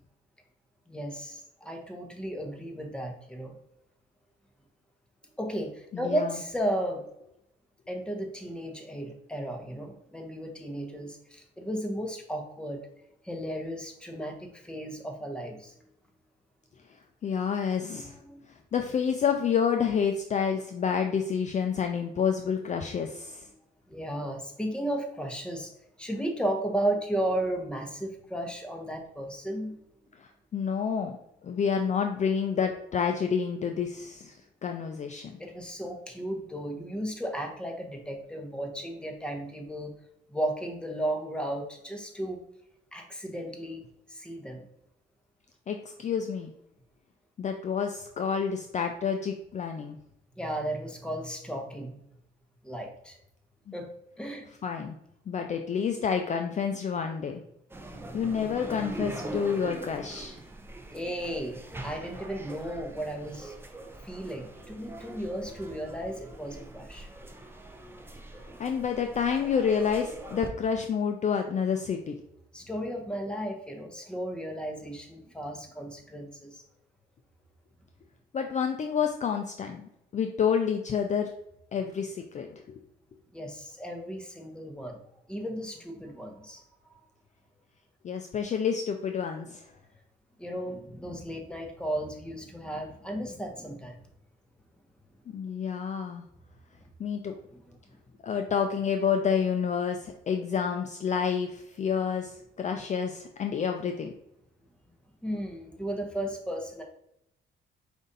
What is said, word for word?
Yes, I totally agree with that, you know. Okay, now Yeah. let's uh, enter the teenage e- era, you know, when we were teenagers. It was the most awkward, hilarious, dramatic phase of our lives. Yeah, yes. The phase of weird hairstyles, bad decisions, and impossible crushes. Yeah, speaking of crushes, should we talk about your massive crush on that person? No, we are not bringing that tragedy into this conversation. It was so cute though. You used to act like a detective watching their timetable, walking the long route just to accidentally see them. Excuse me, that was called strategic planning. Yeah, that was called stalking light. Fine, but at least I confessed one day. You never confessed to your crush. Hey, I didn't even know what I was feeling. It took me two years to realize it was a crush. And by the time you realize, the crush moved to another city. Story of my life, you know, slow realization, fast consequences. But one thing was constant. We told each other every secret. Yes, every single one, even the stupid ones. Yeah, especially stupid ones. You know, those late night calls we used to have. I miss that sometime. Yeah, me too. Uh, talking about the universe, exams, life, fears, crushes, and everything. Hmm, you were the first person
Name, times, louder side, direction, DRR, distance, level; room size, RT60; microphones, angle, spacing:
voice 1, 0.9-3.6 5.4-7.1 7.9-12.8 13.2-15.8 18.0-18.4 23.9-29.8 35.4-40.0 40.3-42.4 42.9-44.6 50.4-52.0 52.6-53.2 53.7-54.5 60.9-63.5 64.0-67.1 72.5-76.6 83.3-85.0 85.3-86.6 90.4-94.0 97.5-97.8 105.2-106.8, right 1 dB, 5° left, 2 dB, 1.0 m, -34 dB
voice 2, 5.9-6.3 17.2-18.2 18.5-23.5 30.2-31.2 31.4-34.4 34.6-35.3 45.7-46.5 47.4-50.0 54.6-55.0 55.3-57.4 58.1-60.4 68.6-72.2 78.3-81.3 81.7-82.6 88.0-89.6 95.3-96.2 97.0-97.3 98.2-104.1, left 7 dB, 40° left, 5 dB, 0.4 m, -29 dB
sound 1, 57.7-70.5, right 2 dB, 10° right, 0.6 m, -42 dB
5.0 x 2.6 x 4.0 m, 0.78 s
cardioid pair, 90°, 20 cm